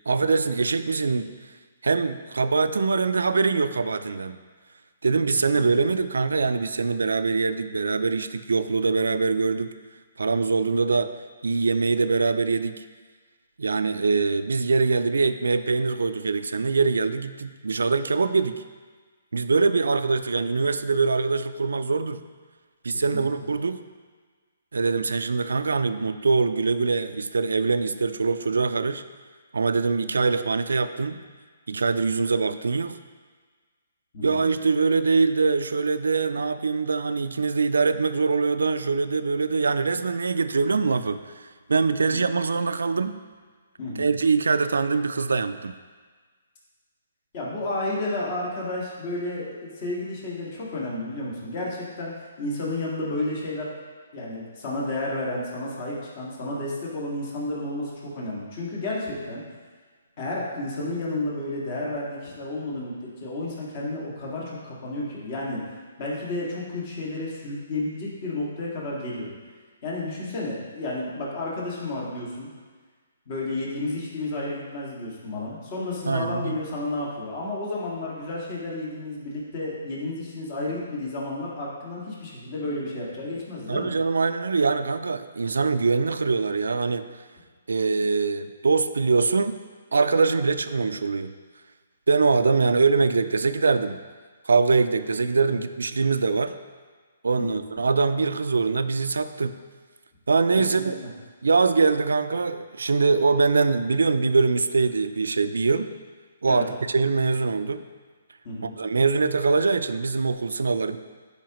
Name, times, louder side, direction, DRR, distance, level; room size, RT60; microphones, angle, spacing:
voice 1, 0.1-1.3 1.8-4.4 5.0-9.7 10.2-11.1 11.4-12.8 13.6-18.6 19.3-22.2 22.8-23.8 24.7-29.0 29.5-31.2 31.7-33.0 34.2-43.2 44.0-45.7 76.1-76.6 83.7-87.1 87.7-89.6 89.9-91.3 92.1-94.0 94.5-96.6 97.2-99.6 100.3-101.0 101.4-105.9 106.4-107.9 108.6-111.0, right 4 dB, 85° right, 11 dB, 0.4 m, -23 dB
voice 2, 22.9-23.3 34.1-34.4 42.1-42.2 43.8-44.1 47.3-53.7 54.1-59.4 60.2-65.6 66.0-69.3 69.8-72.5 73.3-83.9 97.4-97.6 100.6-101.1 106.5-106.7 108.4-108.7, left 2 dB, 40° left, -5 dB, 1.9 m, -31 dB
10.5 x 5.0 x 3.0 m, 1.5 s
hypercardioid pair, 150°, 0 cm